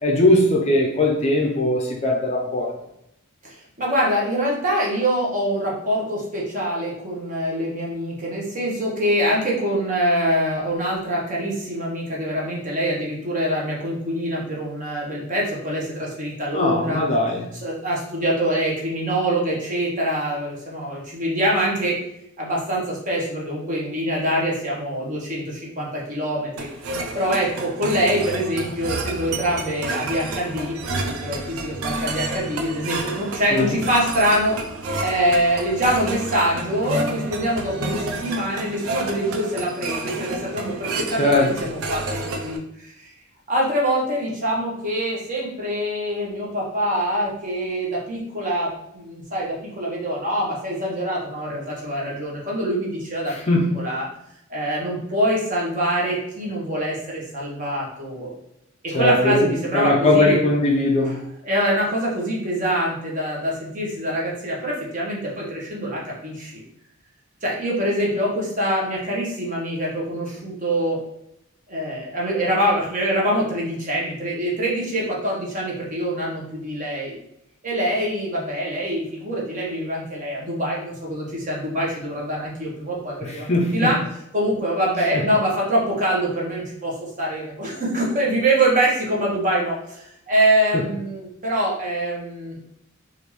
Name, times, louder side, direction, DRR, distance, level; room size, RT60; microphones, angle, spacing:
voice 1, 0.0-2.7 16.5-17.5 33.5-33.8 41.2-41.5 53.3-53.7 58.9-61.2 83.3-83.9 85.1-85.2 90.7-90.8, left 1 dB, 30° left, 0 dB, 0.4 m, -20 dB
voice 2, 3.4-17.0 17.6-22.0 22.4-26.7 27.1-34.5 35.0-41.3 41.6-43.1 43.5-54.1 54.5-58.3 58.8-60.3 61.4-66.6 67.4-71.0 71.7-77.2 77.6-84.0 84.3-92.6, right 1 dB, 35° right, -4 dB, 0.9 m, -24 dB
sound 1, 26.6-42.6, right 3 dB, 80° right, 0.4 m, -30 dB
3.4 x 2.5 x 3.0 m, 0.78 s
head